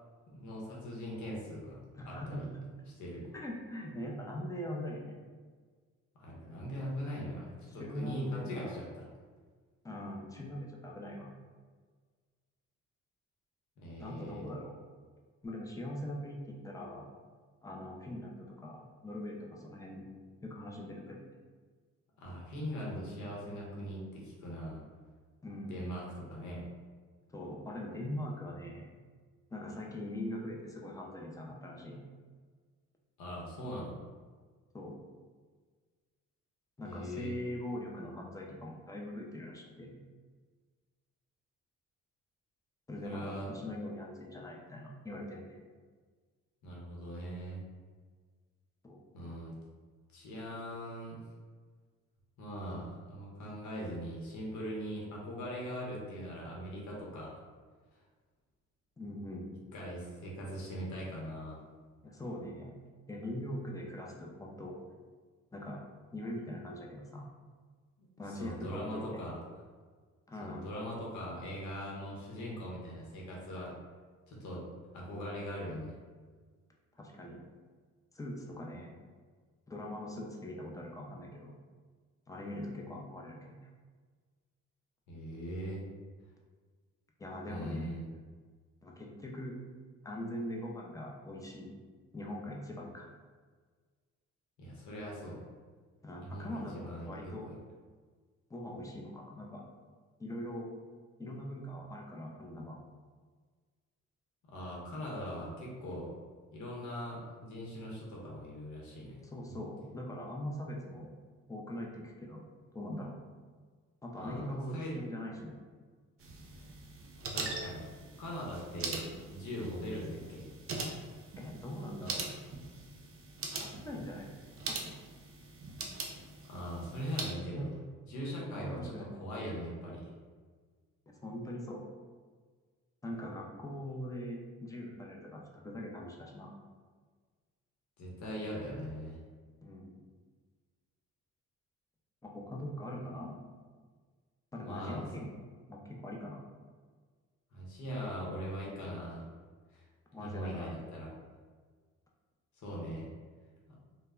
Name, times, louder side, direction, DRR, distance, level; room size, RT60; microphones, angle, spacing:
voice 1, 0.3-1.8 2.1-2.5 3.0-3.2 6.1-9.1 13.8-14.4 22.2-24.8 25.7-26.6 33.2-34.0 36.8-37.3 43.0-43.5 46.6-47.6 49.1-49.5 50.1-51.2 52.4-57.3 59.7-61.6 68.0-69.4 70.4-73.7 74.3-74.6 74.9-75.9 85.1-85.8 87.5-88.1 94.6-95.4 96.2-97.6 104.5-106.1 106.5-109.2 109.5-109.6 114.2-114.9 117.3-117.8 118.2-119.0 119.3-120.5 120.8-121.0 126.4-127.7 128.1-128.9 129.2-130.1 138.0-139.2 144.6-145.0 147.5-149.2 149.7-149.8 150.2-151.1 152.6-153.1, equal, 70° left, -4 dB, 0.9 m, -41 dB
voice 2, 1.9-2.5 3.3-5.2 7.7-8.8 9.8-11.3 14.0-14.7 15.4-17.1 17.6-20.1 20.4-21.2 25.4-25.8 27.3-28.9 29.5-32.0 34.7-35.0 36.8-40.0 42.9-45.6 48.8-49.0 59.0-59.5 62.0-62.7 63.1-64.8 65.5-65.8 66.1-67.3 68.2-69.2 70.3-70.7 77.0-77.4 78.1-78.9 79.7-81.5 82.3-83.6 87.2-88.0 88.8-89.6 90.0-91.8 92.1-93.1 96.0-97.5 98.5-99.6 100.2-100.7 101.2-102.8 109.2-111.1 111.5-112.4 112.7-113.1 114.0-115.6 121.4-122.2 123.5-124.3 124.7-124.9 127.4-127.7 128.5-129.1 131.2-131.8 133.0-136.5 139.6-140.0 142.2-143.4 144.5-146.5 150.1-150.8, left 1 dB, 10° left, -1 dB, 0.4 m, -42 dB
sound 1, 116.2-127.3, right 3 dB, 45° right, 0.5 m, -42 dB
2.1 x 2.1 x 3.5 m, 1.5 s
cardioid pair, 90°, 30 cm